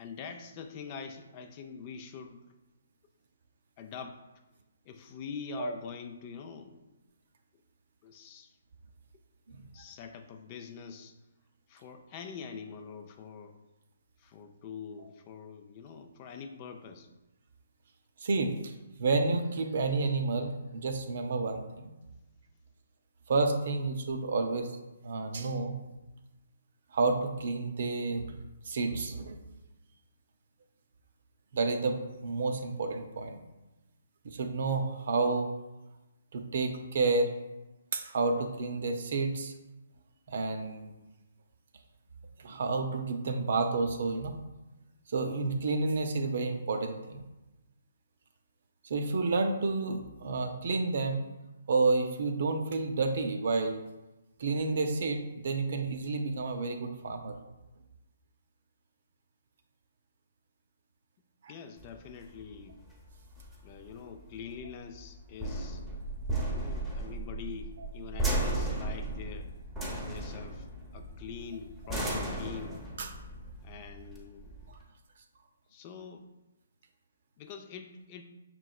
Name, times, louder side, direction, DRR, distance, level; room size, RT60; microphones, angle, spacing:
voice 1, 0.0-2.4 3.8-4.2 4.9-6.8 8.0-8.5 9.7-11.1 11.7-13.6 14.2-17.1 61.5-62.8 63.6-65.8 66.4-69.5 70.0-70.7 70.9-72.8 73.6-74.7 75.7-76.3 77.4-78.2, left 6 dB, 30° left, 6 dB, 0.4 m, -44 dB
voice 2, 18.2-18.7 19.0-21.9 23.3-24.7 25.0-25.8 26.9-28.4 28.7-29.4 31.5-33.4 34.2-35.5 36.3-37.3 37.9-39.5 40.3-40.9 42.4-44.3 45.1-47.2 48.8-51.2 51.7-53.8 54.4-57.3 67.8-67.9 73.0-73.1, right 3 dB, 60° right, 6 dB, 0.5 m, -30 dB
Metal Sheet Hit, 61.8-74.8, right 2 dB, 5° right, 0.9 m, -35 dB
5.9 x 3.1 x 2.3 m, 1.0 s
hypercardioid pair, 150°, 0 cm